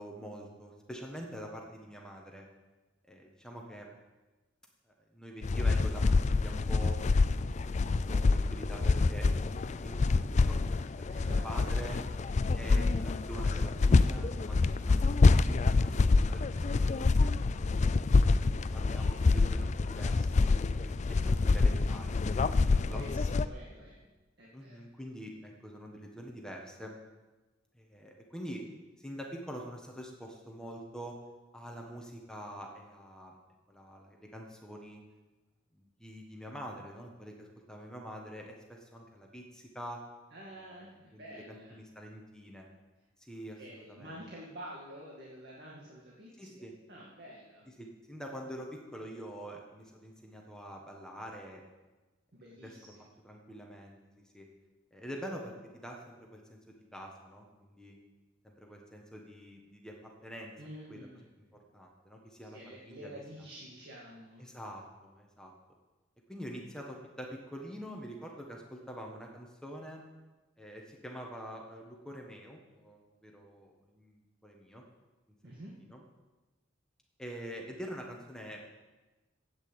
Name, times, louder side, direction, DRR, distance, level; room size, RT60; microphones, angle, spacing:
voice 1, 0.0-2.5 3.1-3.9 4.9-7.0 7.4-7.7 8.1-9.3 9.6-12.0 12.5-17.7 18.3-23.0 23.7-24.0 24.5-26.9 27.7-28.6 29.0-31.2 31.5-33.3 33.7-35.0 35.7-40.0 40.6-42.7 43.2-44.1 46.4-46.7 47.8-51.7 52.6-52.9 53.2-54.0 54.3-54.5 54.9-56.6 56.9-58.0 58.4-60.5 60.9-61.1 61.7-63.1 64.4-65.5 66.3-70.0 70.6-74.8 75.4-75.6 75.9-76.0 77.2-78.7, equal, 5° left, 0 dB, 1.4 m, -46 dB
zoo accidentalwalking, 5.4-23.5, left 3 dB, 35° left, 0.4 m, -27 dB
voice 2, 11.1-11.7 12.2-12.5 19.0-19.2 23.0-24.1 24.4-24.8 40.3-41.8 43.5-46.6 46.9-47.7 52.3-53.0 60.6-61.2 62.5-64.5 75.4-75.7, right 1 dB, 55° right, -4 dB, 2.1 m, -49 dB
12.0 x 8.9 x 8.1 m, 1.2 s
head